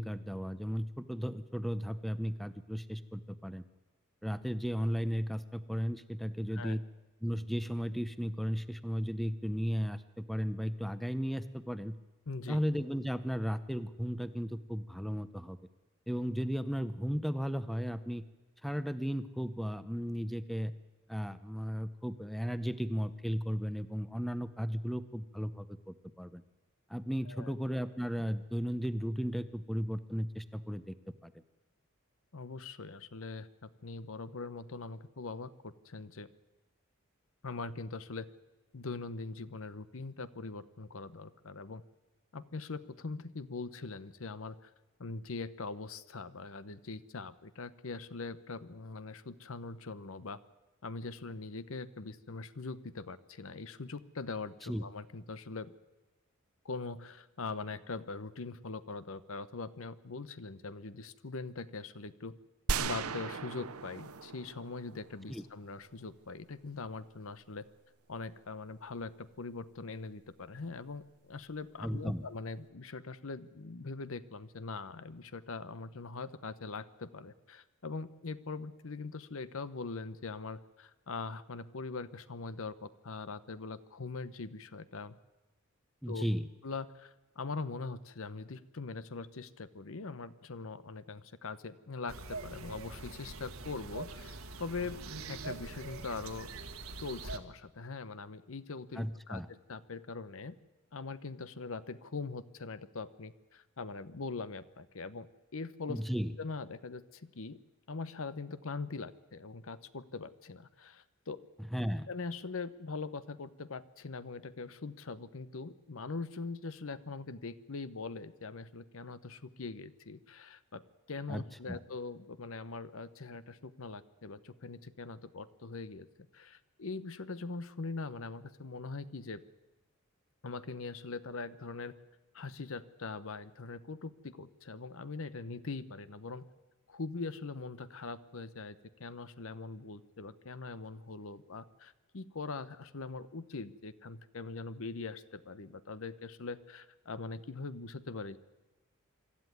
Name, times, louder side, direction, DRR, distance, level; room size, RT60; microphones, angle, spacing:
voice 1, 0.0-3.6 4.2-6.8 7.2-12.0 12.5-15.6 16.1-18.2 18.6-20.7 21.1-26.4 26.9-31.0 31.2-31.3 54.6-54.8 65.3-65.4 71.8-72.3 86.0-86.5 98.9-99.5 105.9-106.3 111.7-112.1 121.3-121.4 121.7-121.8, equal, ahead, 13 dB, 0.7 m, -35 dB
voice 2, 12.3-12.6 27.3-27.5 32.3-36.3 37.4-38.3 38.7-41.8 42.3-44.7 45.0-50.4 50.8-55.7 56.6-62.3 62.8-67.6 68.1-85.2 86.1-86.3 86.6-95.0 95.3-96.5 97.0-100.6 100.9-105.3 105.5-106.0 106.4-107.6 107.9-111.4 112.1-120.8 121.1-126.1 126.3-129.4 130.4-131.9 132.3-136.4 136.9-148.4, left 4 dB, 65° left, 15 dB, 0.9 m, -42 dB
sound 1, 62.7-65.6, right 5 dB, 85° right, 0.8 m, -37 dB
sound 2, 92.1-97.4, right 3 dB, 65° right, 1.5 m, -44 dB
25.0 x 13.0 x 9.4 m, 1.1 s
head